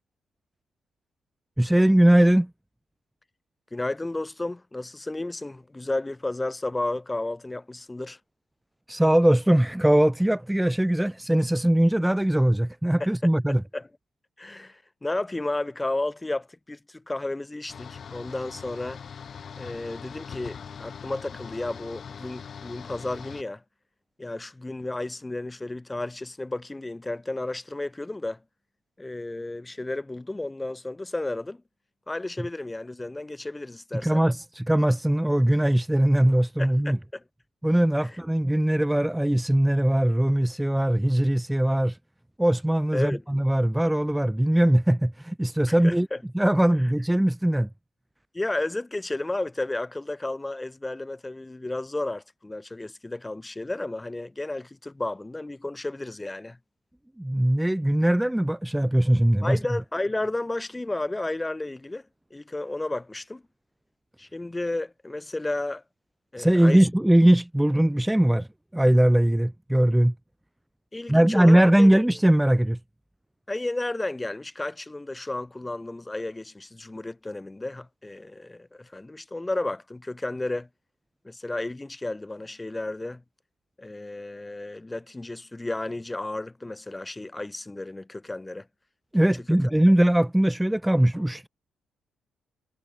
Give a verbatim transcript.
Hüseyin günaydın. Günaydın dostum. Nasılsın, iyi misin? Güzel bir pazar sabahı kahvaltını yapmışsındır. Sağ ol dostum. Kahvaltı yaptık her şey güzel. Senin sesini duyunca daha da güzel olacak. Ne yapıyorsun bakalım? Ne yapayım abi, kahvaltı yaptık, bir Türk kahvemizi içtik. Ondan sonra e, dedim ki aklıma takıldı ya, bu gün, gün pazar günü ya. Ya şu gün ve ay isimlerini şöyle bir tarihçesine bakayım diye internetten araştırma yapıyordum da e, bir şeyleri buldum. Ondan sonra da sen aradın. Paylaşabilirim yani, üzerinden geçebiliriz istersen. Çıkamaz, çıkamazsın o günah işlerinden dostum. Bunun, bunun haftanın günleri var, ay isimleri var, Rumisi var, Hicrisi var, Osmanlı Evet. zamanı var, var oğlu var. Bilmiyorum. İstiyorsan bir şey yapalım, geçelim üstünden. Ya özet geçelim abi, tabii akılda kalma, ezberleme tabii biraz zor artık, bunlar çok eskide kalmış şeyler, ama hani genel kültür babından bir konuşabiliriz yani. Ne günlerden mi ba- şey yapıyorsun şimdi? Aylar, Bahsediyorsun. aylardan başlayayım abi, aylarla ilgili. İlk ona bakmıştım. Şimdi mesela e, Sen ay ilginç ilginç bulduğun bir şey mi var aylarla ilgili gördüğün? ilginç Nereden, olarak nereden yine, gelmiş diye mi merak ediyorsun? ay nereden gelmiş? Kaç yılında şu an kullandığımız aya geçmişiz Cumhuriyet döneminde. Ha- e, efendim işte onlara baktım. Kökenlere mesela ilginç geldi bana şeylerde. E, Latince, Süryanice ağırlıklı mesela şey ay isimlerinin kökenleri. Türkçe Evet, köken. benim de aklımda şöyle kalmış. Uç,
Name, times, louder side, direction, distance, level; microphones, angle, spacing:
voice 1, 1.6-2.5 8.9-13.6 34.0-37.0 37.6-42.0 42.4-46.1 46.3-47.7 57.2-59.6 66.4-68.5 68.7-70.1 71.1-72.8 89.1-91.5, right 1 dB, 5° right, 2.0 m, -21 dB
voice 2, 3.7-8.2 13.0-13.3 13.7-13.9 14.4-19.0 19.6-23.6 24.2-28.4 29.0-31.6 32.1-34.2 36.6-37.2 38.0-38.2 42.9-43.2 45.7-46.2 48.3-56.6 59.4-62.0 62.3-63.4 64.2-65.8 66.3-66.8 70.9-72.0 73.5-80.7 81.2-83.2 83.8-88.7, left 2 dB, 15° left, 3.0 m, -32 dB
sound 1, 17.7-23.4, left 7 dB, 50° left, 5.2 m, -41 dB
cardioid pair, 90°, 0 cm